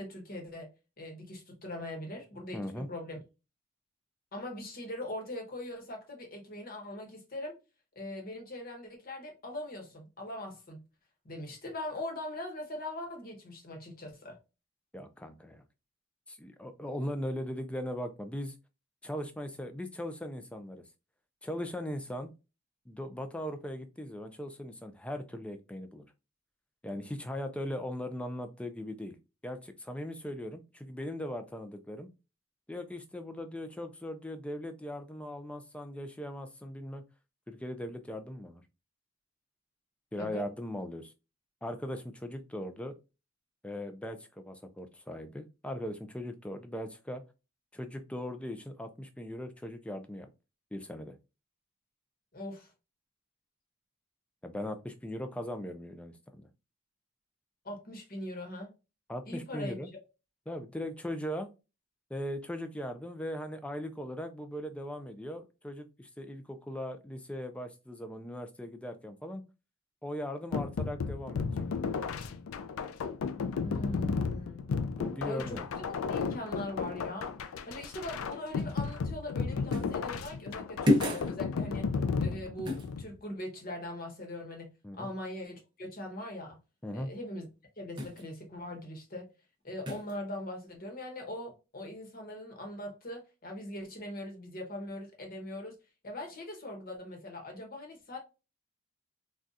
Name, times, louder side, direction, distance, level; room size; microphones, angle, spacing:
voice 1, 0.0-3.2 4.3-7.6 8.0-10.8 11.2-14.4 40.2-40.5 52.3-52.7 57.6-58.7 59.3-59.8 73.6-74.7 75.3-77.3 77.7-81.9 82.2-86.6 86.9-87.5 87.8-89.3 89.6-95.8 96.0-98.2, left 1 dB, 45° left, 1.0 m, -41 dB
voice 2, 2.5-2.9 14.9-15.6 16.3-18.5 19.0-20.8 21.4-22.3 22.9-26.1 26.8-29.2 29.4-32.1 32.7-37.0 37.5-38.6 40.1-41.1 41.6-43.0 43.6-47.2 47.7-50.3 50.7-51.1 54.4-56.5 59.1-59.9 60.5-61.5 62.1-69.4 70.0-71.7 75.0-75.6 84.8-85.1 86.8-87.1, left 1 dB, 5° left, 0.3 m, -39 dB
sound 1, 70.5-83.1, left 5 dB, 80° left, 0.4 m, -34 dB
sound 2, 79.7-80.0 80.9-81.4 82.7-82.9 88.0-88.2 89.9-90.1, left 1 dB, 20° right, 0.7 m, -29 dB
3.9 x 2.3 x 2.4 m
head